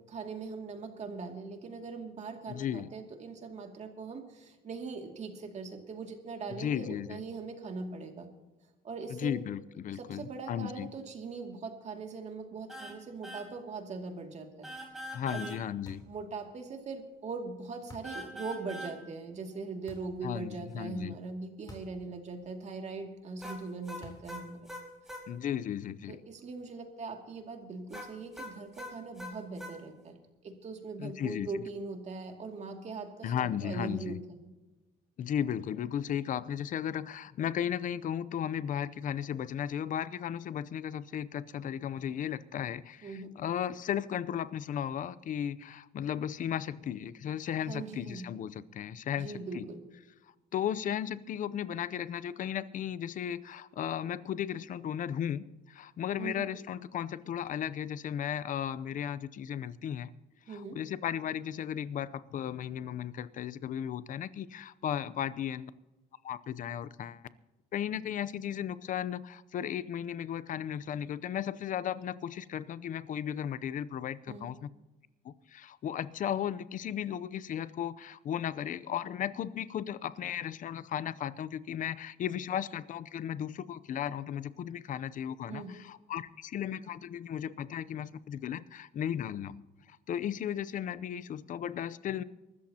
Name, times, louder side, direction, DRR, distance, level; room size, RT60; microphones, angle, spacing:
voice 1, 0.1-8.3 8.8-9.4 9.9-14.7 15.3-15.5 16.1-24.7 26.1-30.2 30.4-34.2 43.0-43.4 47.7-48.3 49.2-49.8 56.2-56.5 60.5-60.8 74.3-74.5 85.5-85.8, right 4 dB, 45° right, 4 dB, 2.4 m, -41 dB
voice 2, 2.5-2.9 6.5-7.2 9.1-10.9 15.1-16.0 20.2-21.2 25.3-26.2 31.0-31.7 33.2-34.2 35.2-49.7 50.5-60.1 60.5-65.7 66.2-67.2 67.7-74.7 75.2-89.6 89.9-92.2, left 9 dB, 50° left, 17 dB, 0.7 m, -35 dB
sound 1, 12.7-13.0 13.2-13.5 14.6-15.6 18.0-19.0 23.4-25.3 27.9-29.8, equal, ahead, 4.6 m, -42 dB
sound 2, 15.9-16.2 17.9-18.3 19.9-20.2 21.7-22.0 22.3-22.4 24.0-24.4, left 1 dB, 25° left, 3.4 m, -50 dB
23.5 x 13.5 x 2.9 m, 1.1 s
cardioid pair, 110°, 17 cm